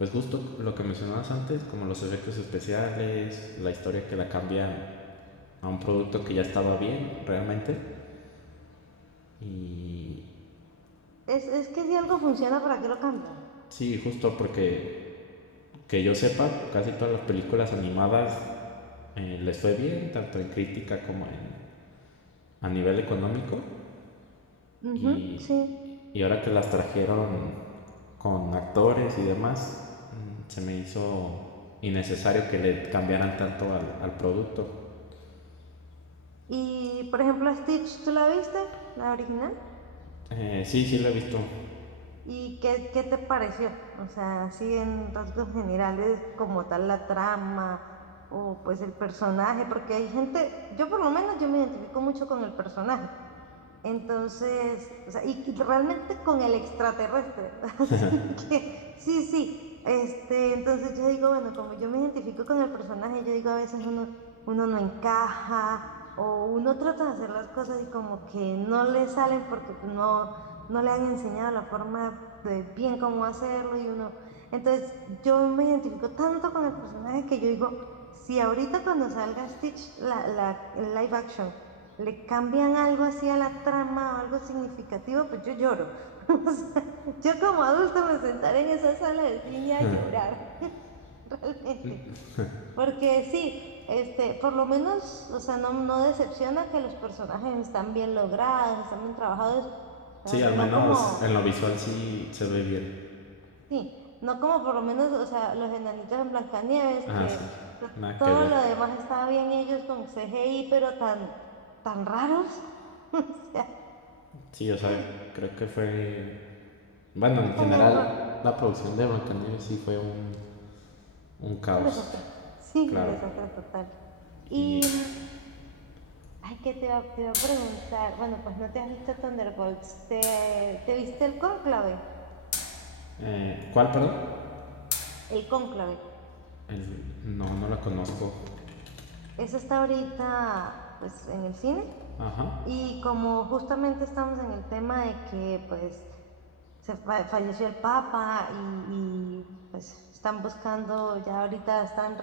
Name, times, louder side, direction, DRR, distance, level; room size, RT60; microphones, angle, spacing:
voice 1, 0.0-4.8 5.6-7.8 9.4-10.2 13.7-14.9 15.9-18.4 19.2-21.5 22.6-23.6 25.0-25.4 26.1-27.5 28.2-29.7 30.1-31.4 31.8-34.7 40.3-41.5 57.8-58.2 69.5-69.6 89.5-90.1 91.8-92.5 100.3-102.9 107.1-107.5 108.0-108.5 114.5-115.0 115.3-116.3 117.1-118.0 118.4-120.4 121.4-122.0 122.9-123.2 124.6-124.8 133.2-134.2 136.7-138.4 139.2-139.6 142.2-142.6, left 4 dB, 55° left, 4 dB, 0.6 m, -28 dB
voice 2, 11.3-13.4 24.8-25.7 36.5-38.7 39.0-39.6 42.2-47.8 48.3-53.1 53.8-56.0 56.2-58.2 58.5-59.5 59.8-64.1 64.5-65.8 66.2-70.3 70.7-72.2 72.4-77.7 78.2-81.5 82.0-90.7 91.3-92.2 92.8-93.6 93.9-99.6 100.2-101.2 103.7-103.9 104.2-107.4 107.8-107.9 108.2-111.3 111.8-112.6 113.1-113.7 114.8-115.1 117.4-118.0 121.7-122.2 122.7-123.9 124.5-125.1 126.4-132.0 135.3-136.0 139.4-140.7 141.0-141.9 142.7-146.0 146.8-149.4 149.7-152.2, right 7 dB, 80° right, 9 dB, 0.4 m, -28 dB
sound 1, 122.1-135.7, left 6 dB, 90° left, 1.0 m, -40 dB
16.5 x 6.9 x 7.9 m, 2.3 s
head